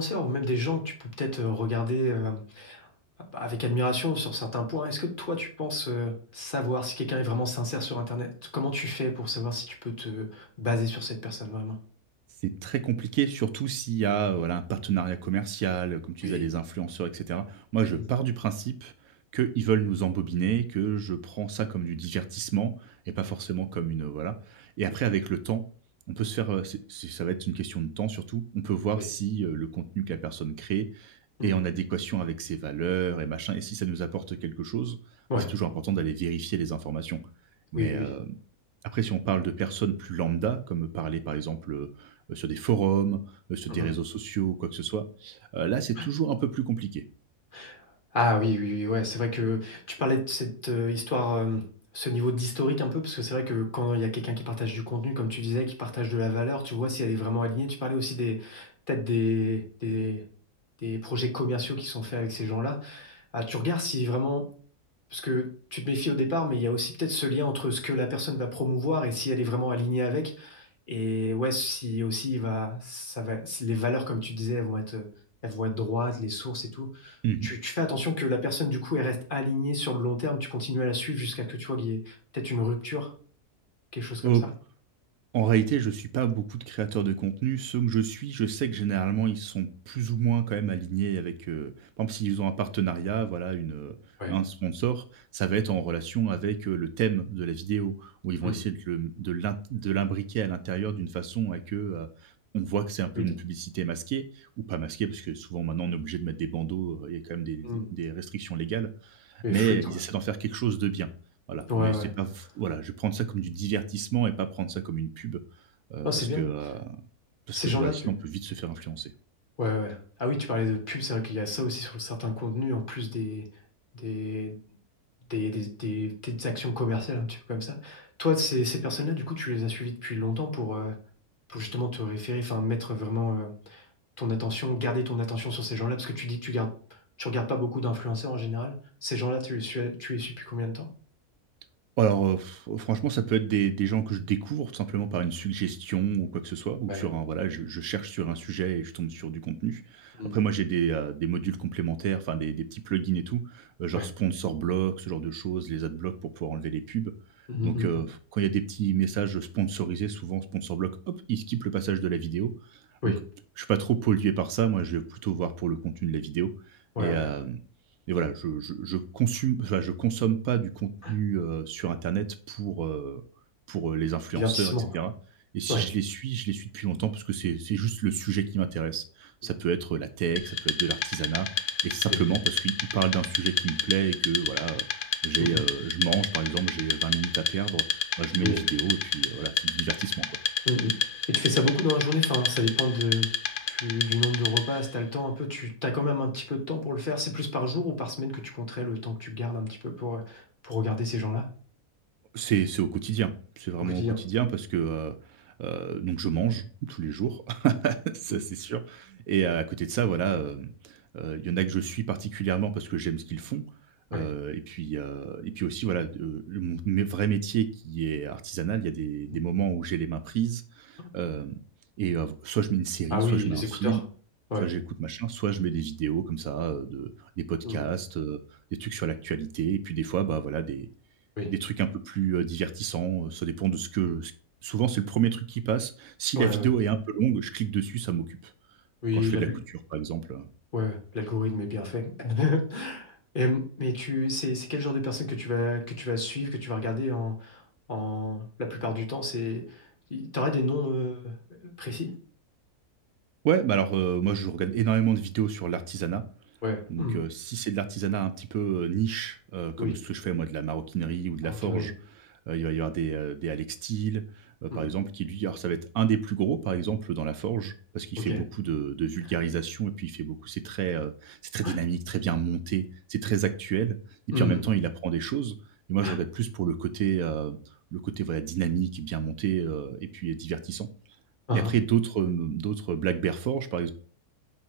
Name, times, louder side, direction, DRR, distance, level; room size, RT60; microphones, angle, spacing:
voice 1, 0.0-2.9 3.3-11.8 16.2-16.5 29.0-29.1 31.4-31.6 35.3-35.5 37.7-38.1 43.7-43.9 46.0-46.1 47.5-47.8 48.1-51.7 51.9-60.2 60.8-64.5 65.1-75.1 75.4-77.2 77.4-83.1 83.9-84.4 94.2-94.4 98.4-98.6 103.2-103.3 107.6-107.9 109.4-109.8 111.7-112.1 116.0-116.5 117.5-118.1 119.6-123.5 123.9-124.6 125.3-131.0 131.5-133.8 134.2-138.7 139.0-140.9 146.9-147.1 150.2-150.4 153.9-154.1 157.5-157.9 163.0-163.2 167.0-167.3 171.0-171.1 174.3-174.9 175.7-175.8 182.1-182.2 185.4-185.6 188.4-188.6 190.7-190.9 191.3-193.3 193.7-201.5 203.8-204.2 208.3-208.4 214.1-214.3 219.3-219.4 221.0-221.1 223.1-224.0 224.5-224.7 227.6-227.9 231.4-231.5 236.3-236.7 239.0-239.5 240.7-247.6 247.9-252.1 256.6-257.2 259.8-260.0 261.4-261.9 264.7-264.9 268.2-268.4 271.6-271.8 274.3-274.7 276.0-276.2 281.5-281.7, left 2 dB, 40° left, 3 dB, 1.1 m, -29 dB
voice 2, 12.4-18.9 19.3-25.6 26.1-31.2 31.4-35.0 35.3-37.2 37.7-38.3 38.9-43.2 43.5-47.0 77.2-77.5 84.2-84.4 85.3-91.7 92.0-93.9 94.3-111.1 111.5-112.3 112.6-115.4 115.9-117.0 117.5-119.1 142.0-157.1 157.6-162.8 163.0-163.1 163.6-166.5 167.0-167.6 168.1-173.2 173.7-175.1 175.5-184.8 185.2-190.4 202.3-213.6 214.1-221.6 222.0-224.0 224.6-227.1 227.4-228.4 228.8-230.9 231.5-234.3 234.6-238.5 239.1-240.5 253.4-256.2 256.9-261.9 262.5-272.8 273.1-274.0 274.4-275.6 275.9-277.6 277.9-280.9 281.5-283.9, right 9 dB, 75° right, 11 dB, 1.0 m, -29 dB
Wood, 180.4-194.9, left 7 dB, 90° left, 0.4 m, -30 dB
5.5 x 3.8 x 4.5 m, 0.42 s
omnidirectional pair, 1.6 m